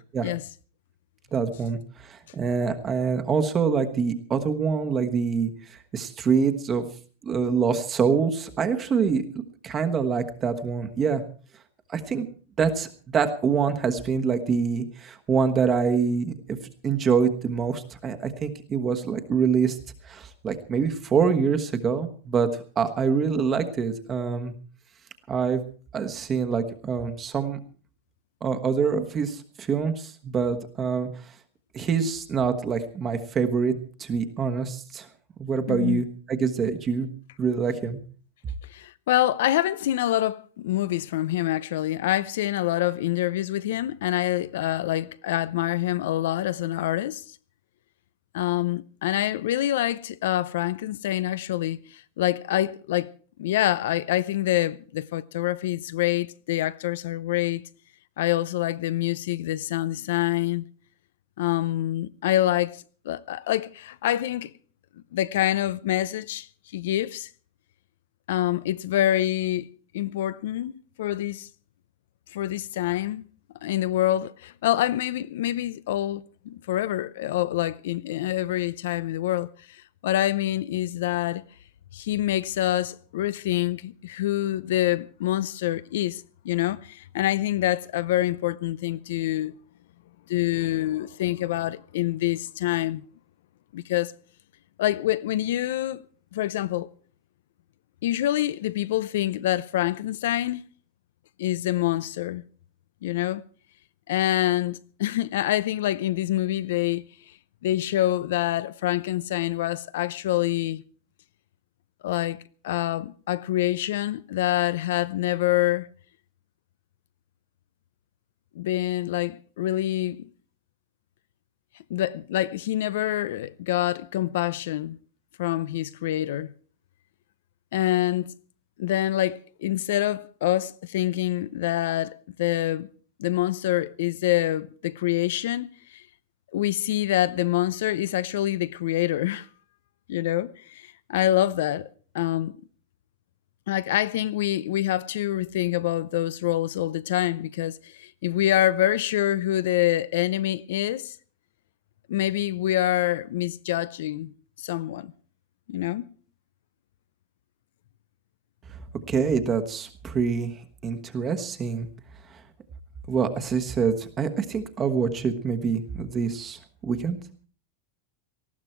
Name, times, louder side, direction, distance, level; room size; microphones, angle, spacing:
voice 1, 1.3-6.8 7.2-9.3 9.6-11.2 11.9-12.3 12.6-16.3 16.8-19.8 20.0-22.5 22.8-24.5 25.3-25.6 25.9-27.6 28.4-31.1 31.7-33.7 34.0-35.1 35.4-37.1 37.4-38.0 159.1-160.5 160.8-161.9 163.1-167.2, right 6 dB, 15° right, 1.3 m, -25 dB
voice 2, 35.7-36.0 38.7-47.2 48.3-53.1 53.4-57.6 58.2-60.7 61.4-64.5 65.1-66.5 66.7-67.3 68.3-69.7 69.9-70.7 71.0-71.5 72.3-73.2 73.6-81.4 81.9-89.6 90.3-93.0 93.7-94.1 94.8-96.0 96.3-96.9 98.0-100.6 101.4-102.4 103.0-103.4 104.1-107.0 107.6-110.8 112.0-112.4 112.6-115.9 118.5-120.3 121.9-125.0 125.4-126.5 127.7-128.3 128.8-132.9 133.2-136.0 136.5-139.5 140.1-141.9 142.1-142.5 143.7-151.2 152.1-154.3 154.6-155.1 155.7-156.1, left 14 dB, 65° left, 0.6 m, -26 dB
19.0 x 14.0 x 4.5 m
supercardioid pair, 180°, 0 cm